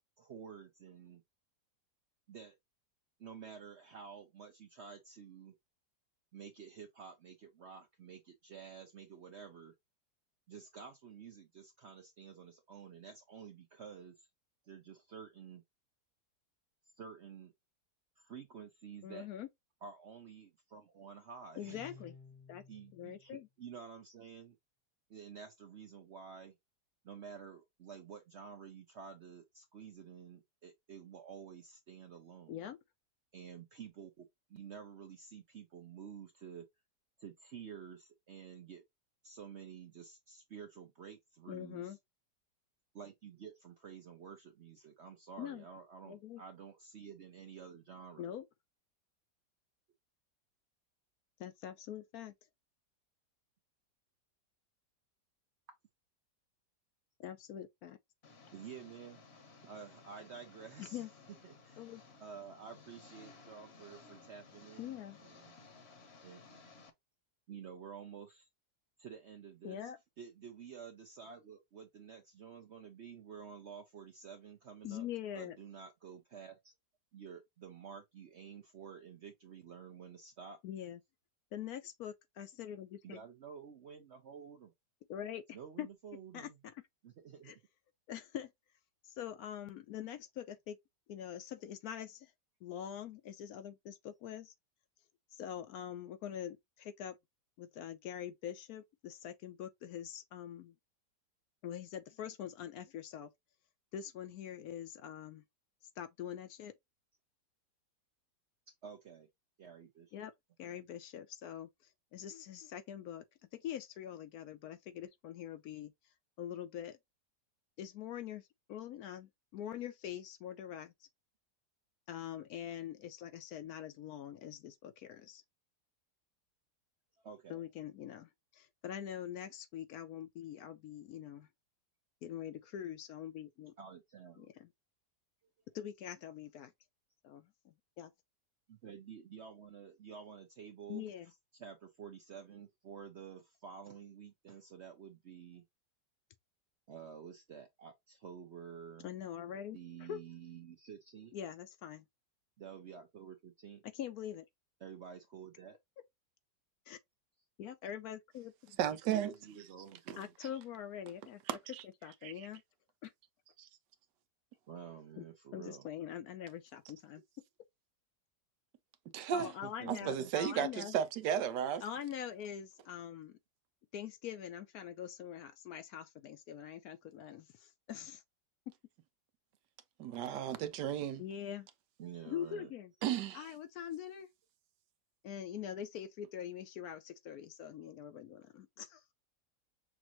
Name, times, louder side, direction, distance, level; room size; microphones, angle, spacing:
voice 1, 0.2-1.2 2.3-2.6 3.2-5.6 6.3-9.7 10.5-14.3 14.7-15.6 17.0-17.5 18.2-19.3 19.8-21.8 22.7-24.6 25.1-26.6 27.0-32.7 33.3-36.7 37.2-38.8 39.2-42.0 42.9-48.3 58.5-61.1 61.4-61.8 62.2-65.6 66.2-66.4 67.5-68.5 69.0-69.9 70.2-75.1 75.3-76.7 77.1-80.6 83.0-84.7 85.5-86.6 87.0-87.6 108.8-109.3 109.6-110.3 110.6-110.8 127.2-127.6 133.8-134.5 138.7-145.6 146.9-149.1 149.7-151.3 152.6-153.8 154.8-155.8 159.1-160.3 164.7-165.9 169.4-170.9 182.0-182.7, right 7 dB, 65° right, 0.7 m, -51 dB
voice 2, 19.0-19.5 21.6-22.1 22.5-22.6 22.9-23.5 32.5-32.8 41.5-42.0 45.4-45.6 46.0-46.4 48.2-48.4 51.4-52.3 57.2-58.0 60.8-61.1 61.8-62.0 64.8-65.2 69.6-70.0 74.8-75.6 80.6-81.0 81.5-83.2 85.1-85.4 85.8-85.9 86.3-86.8 87.4-87.6 88.1-88.5 89.0-90.8 91.1-92.3 92.6-94.5 95.3-97.2 97.6-100.8 101.6-103.3 103.9-105.4 106.0-106.7 110.1-110.3 110.6-113.2 113.5-117.0 117.8-121.1 122.1-125.4 127.5-131.5 132.2-133.7 134.4-134.7 135.7-136.7 137.2-138.1 140.9-141.3 149.0-150.2 151.3-152.1 153.9-154.4 156.9-157.0 157.6-158.8 160.2-161.4 161.8-162.6 163.0-163.1 165.2-165.3 165.5-167.2 169.3-171.0 171.8-173.4 173.9-178.2 181.2-181.7 182.3-182.9 183.3-184.3 185.2-189.1, left 10 dB, 70° left, 0.9 m, -44 dB
Guitar, 21.7-23.4, left 3 dB, ahead, 0.7 m, -56 dB
Engine, 58.2-66.9, left 4 dB, 45° left, 1.0 m, -58 dB
voice 3, 158.8-159.3 161.5-161.8 162.2-162.5 163.6-163.7 169.1-169.5 169.9-171.8 180.0-181.2 183.0-183.5, right 9 dB, 80° right, 1.3 m, -34 dB
6.1 x 2.5 x 2.8 m
omnidirectional pair, 1.8 m